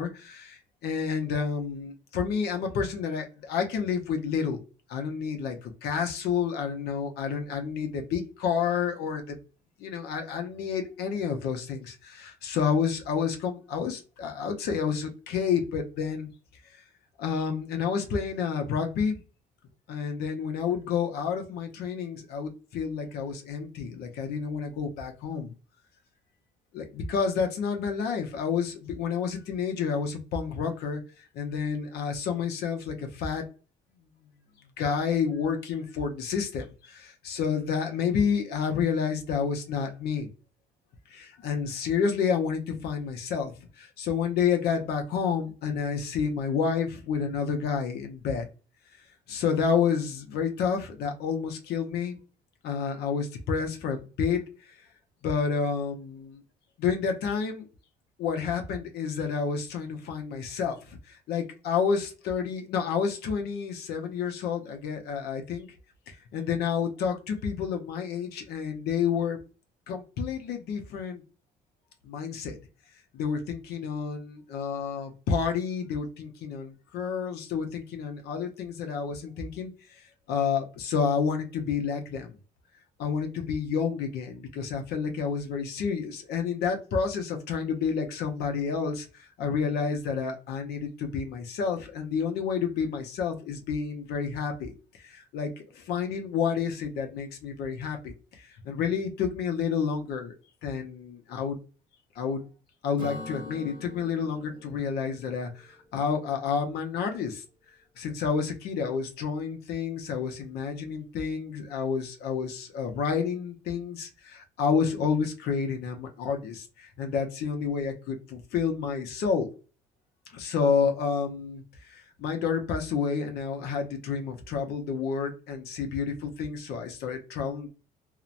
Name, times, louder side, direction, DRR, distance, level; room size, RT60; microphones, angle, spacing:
voice 1, 0.0-4.6 4.9-9.4 9.8-16.3 17.2-19.2 19.9-25.5 26.7-31.0 31.3-33.4 34.8-40.3 41.1-48.5 49.3-52.2 52.6-54.8 55.2-56.4 56.8-57.7 58.2-65.7 66.1-69.4 69.9-71.2 72.0-72.6 73.1-80.0 80.3-82.4 83.0-94.7 95.0-100.3 100.6-101.6 102.1-102.4 102.8-107.4 108.0-119.5 120.3-127.7, left 6 dB, 70° left, 4 dB, 0.7 m, -30 dB
Acoustic guitar / Strum, 103.0-106.6, left 2 dB, 30° left, 1.0 m, -44 dB
2.8 x 2.1 x 2.4 m, 0.33 s
cardioid pair, 110°, 17 cm